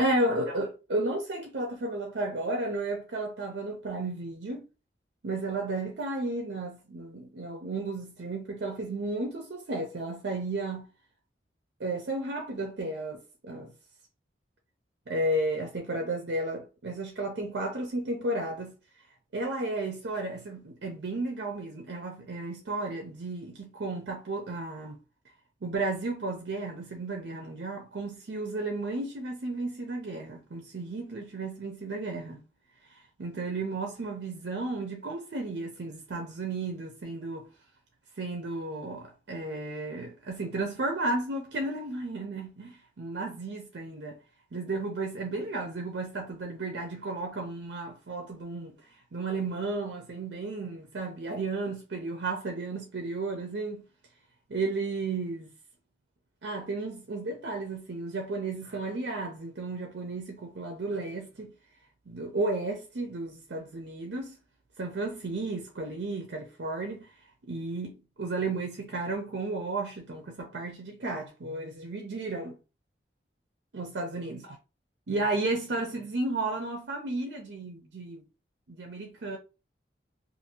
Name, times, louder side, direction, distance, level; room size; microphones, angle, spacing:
voice 1, 0.0-4.7 5.2-10.9 11.8-13.7 15.1-18.7 19.3-25.0 25.6-32.4 33.2-37.5 38.2-44.2 44.5-48.7 49.1-53.9 54.5-55.5 56.4-61.5 62.1-64.4 64.8-67.1 67.5-72.6 73.7-74.6 75.1-78.2 78.7-79.4, right 2 dB, 80° right, 0.6 m, -33 dB
2.6 x 2.5 x 2.8 m
head